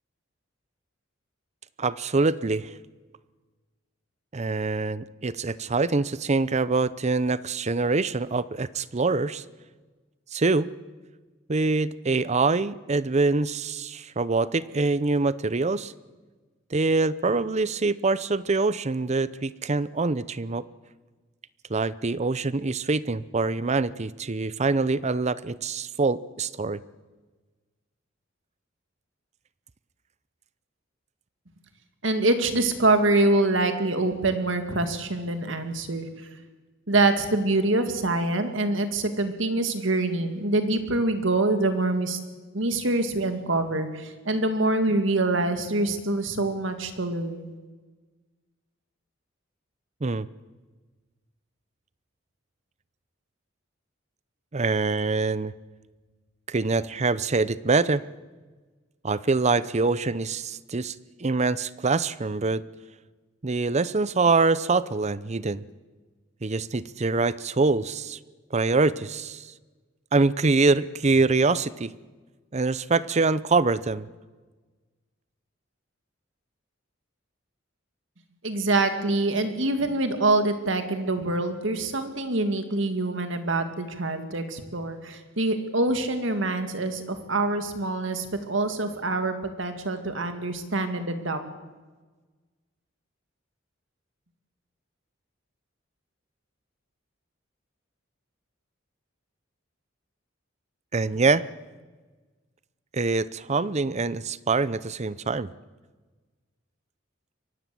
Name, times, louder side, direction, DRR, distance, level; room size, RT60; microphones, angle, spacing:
voice 1, 1.8-2.8 4.3-9.4 10.3-10.7 11.5-15.9 16.7-20.7 21.7-26.8 50.0-50.3 54.5-55.5 56.5-58.0 59.0-62.6 63.4-65.6 66.4-68.2 68.5-69.5 70.1-71.9 72.5-74.1 100.9-101.4 102.9-105.5, right 3 dB, 35° right, 18 dB, 0.6 m, -24 dB
voice 2, 32.0-36.1 36.9-42.2 42.5-47.6 78.4-91.4, right 2 dB, 70° right, 7 dB, 2.3 m, -25 dB
23.5 x 18.5 x 7.8 m, 1.3 s
head